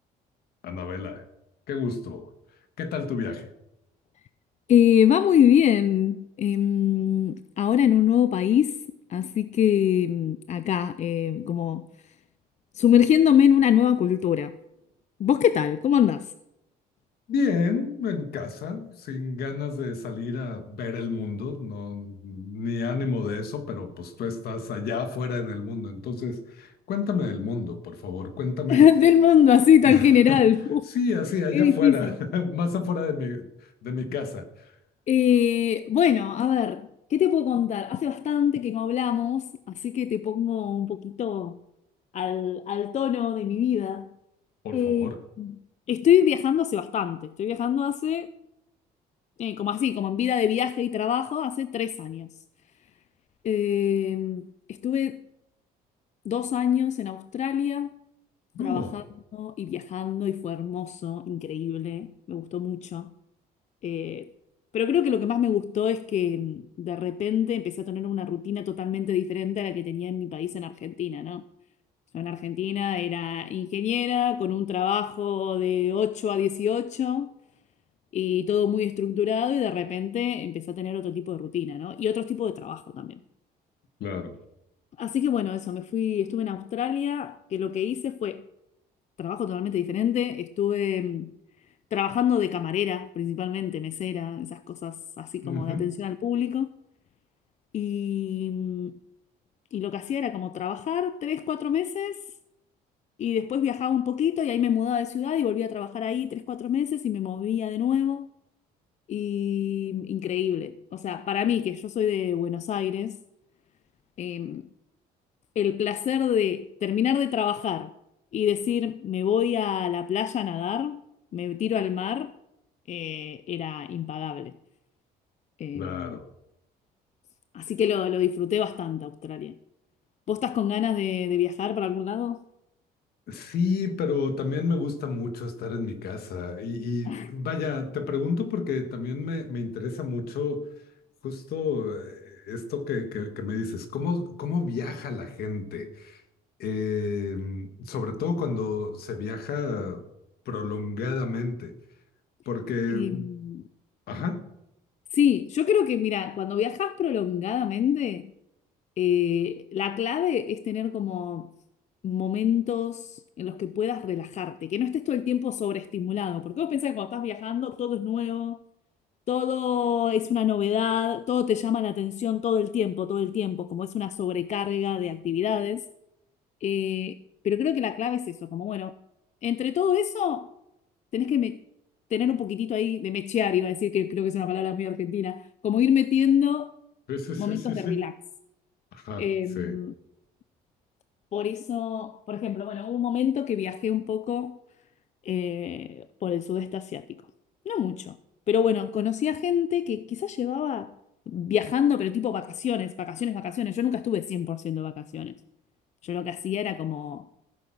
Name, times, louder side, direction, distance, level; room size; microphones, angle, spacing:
voice 1, 0.6-1.2 1.7-2.3 2.8-3.5 17.3-28.8 29.9-30.0 30.3-30.4 30.9-34.7 44.6-45.2 58.5-59.0 84.0-84.3 95.4-95.8 125.7-126.3 133.3-140.7 141.2-146.2 146.6-150.0 150.5-151.7 152.5-153.3 154.1-154.5 187.1-188.1 188.9-189.3 189.6-189.8, left 5 dB, 65° left, 1.9 m, -30 dB
voice 2, 4.7-8.8 9.1-11.8 12.7-14.6 15.2-16.3 28.7-30.8 31.5-32.2 35.1-41.6 42.1-44.1 44.7-45.1 45.4-45.6 45.9-48.3 49.4-52.3 53.4-55.2 56.3-58.0 58.6-59.0 59.3-63.1 63.8-64.3 64.7-71.4 72.1-77.3 78.1-83.2 85.0-88.4 89.2-91.3 91.9-96.7 97.7-99.0 99.7-102.2 103.2-108.3 109.1-113.2 114.2-114.6 115.6-117.9 118.3-121.0 121.3-122.3 122.9-124.5 125.6-126.2 127.5-129.5 130.3-132.4 137.1-137.3 152.9-153.6 155.1-158.3 159.0-161.5 162.0-168.6 169.3-175.8 176.6-177.2 177.4-178.9 179.4-180.5 181.1-181.6 182.1-186.7 187.4-188.1 189.2-189.9 191.3-194.6 195.2-197.2 197.7-198.2 198.5-200.9 201.3-205.3 206.0-207.3, left 9 dB, 45° left, 0.5 m, -25 dB
15.0 x 8.4 x 6.1 m
cardioid pair, 110°, 17 cm